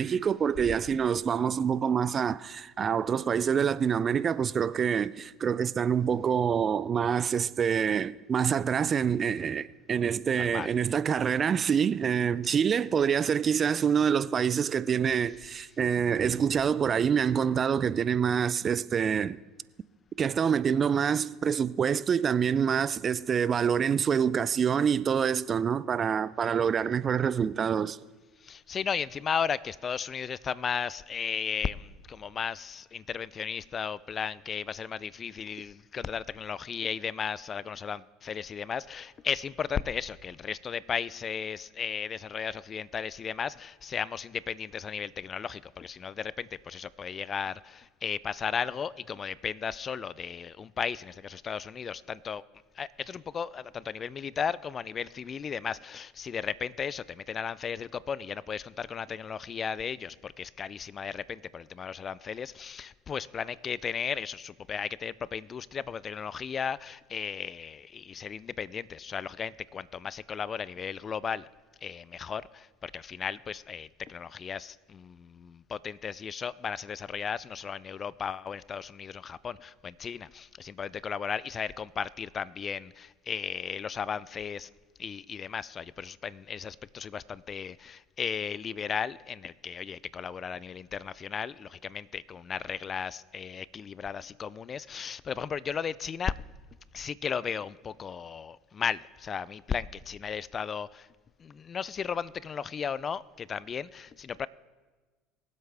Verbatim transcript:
México, porque ya si nos vamos un poco más a, a otros países de Latinoamérica, pues creo que, creo que están un poco más, este, más atrás en, eh, en, este, en Normal. esta carrera, sí. Eh, Chile podría ser quizás uno de los países que tiene, eh, he escuchado por ahí, me han contado que tiene más, este, que ha estado metiendo más presupuesto y también más, este, valor en su educación y todo esto, ¿no? Para, para lograr mejores resultados. Sí, no, y encima ahora que Estados Unidos está más, eh, como más intervencionista o plan que va a ser más difícil contratar tecnología y demás, ahora con los aranceles y demás, es importante eso, que el resto de países eh, desarrollados occidentales y demás seamos independientes a nivel tecnológico, porque si no, de repente, pues eso puede llegar, eh, pasar algo y como dependas solo de un país, en este caso Estados Unidos, tanto... Esto es un poco tanto a nivel militar como a nivel civil y demás. Si de repente eso te meten aranceles del copón y ya no puedes contar con la tecnología de ellos porque es carísima de repente por el tema de los aranceles, pues plan hay que tener eso, su propia, hay que tener propia industria, propia tecnología eh, y ser independientes. O sea, lógicamente, cuanto más se colabora a nivel global, eh, mejor, porque al final, pues, eh, tecnologías mmm, potentes y eso van a ser desarrolladas no solo en Europa o en Estados Unidos o en Japón o en China. Es importante colaborar y saber compartir también eh, los avances y, y demás. O sea, yo por eso en ese aspecto soy bastante eh, liberal, en el que, oye, hay que colaborar a nivel internacional, lógicamente con unas reglas eh, equilibradas y comunes. Pero, por ejemplo, yo lo de China sí que lo veo un poco mal. O sea, mi plan que China haya estado, no sé si robando tecnología o no, que también, sino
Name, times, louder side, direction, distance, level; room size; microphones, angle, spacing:
voice 1, 0.0-19.4 20.2-28.0, right 7 dB, 35° right, 0.4 m, -26 dB
voice 2, 10.3-10.7 12.5-12.6 28.4-52.4 52.8-71.5 71.8-84.7 85.0-96.4 96.9-101.1 101.4-104.5, left 7 dB, 35° left, 0.4 m, -35 dB
23.5 x 8.0 x 3.5 m
hypercardioid pair, 75°, 0 cm